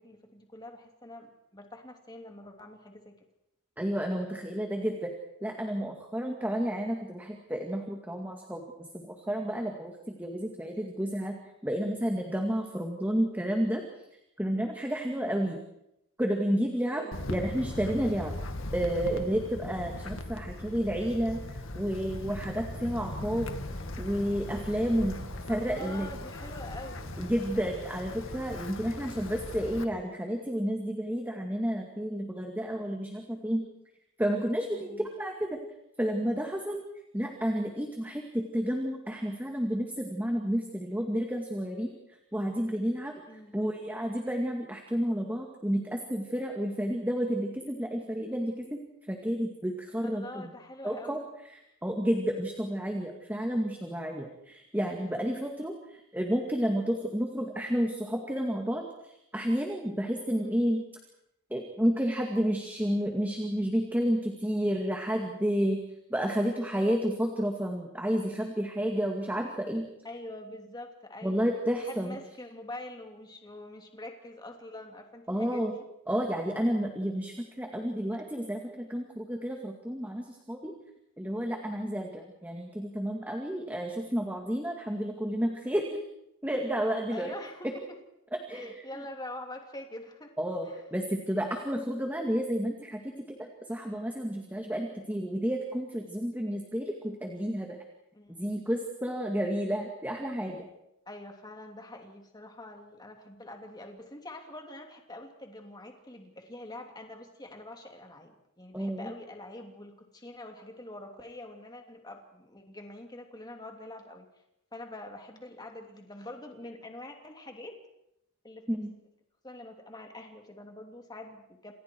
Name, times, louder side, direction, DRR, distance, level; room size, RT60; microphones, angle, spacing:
voice 1, 0.0-3.2 15.1-15.4 16.7-17.2 25.5-27.1 28.8-29.2 34.7-35.1 43.3-43.6 50.0-51.2 60.3-60.7 70.0-71.5 71.8-75.8 76.7-77.1 87.1-87.8 88.5-90.3 90.6-90.8 98.1-98.5 101.1-114.3 114.7-117.8 118.4-118.6 119.4-121.7, left 1 dB, 20° left, 3 dB, 2.9 m, -45 dB
voice 2, 3.8-5.1 5.4-11.4 11.6-13.8 14.4-15.6 16.2-18.4 18.7-23.5 24.0-25.2 25.5-26.1 27.2-33.7 34.2-34.9 35.2-35.6 36.0-36.8 37.1-41.9 42.3-43.2 43.5-48.8 49.1-50.4 50.8-51.2 51.5-60.8 61.5-65.8 66.1-69.9 71.2-72.2 75.3-75.7 76.1-80.7 81.2-86.0 86.4-87.3 87.6-87.7 88.3-88.9 90.4-97.8 98.3-100.7 108.7-109.1 118.7-118.9, equal, 10° right, 2 dB, 2.1 m, -31 dB
Wind, 17.1-29.8, left 1 dB, 65° left, 2.1 m, -39 dB
28.5 x 27.5 x 4.7 m, 0.82 s
head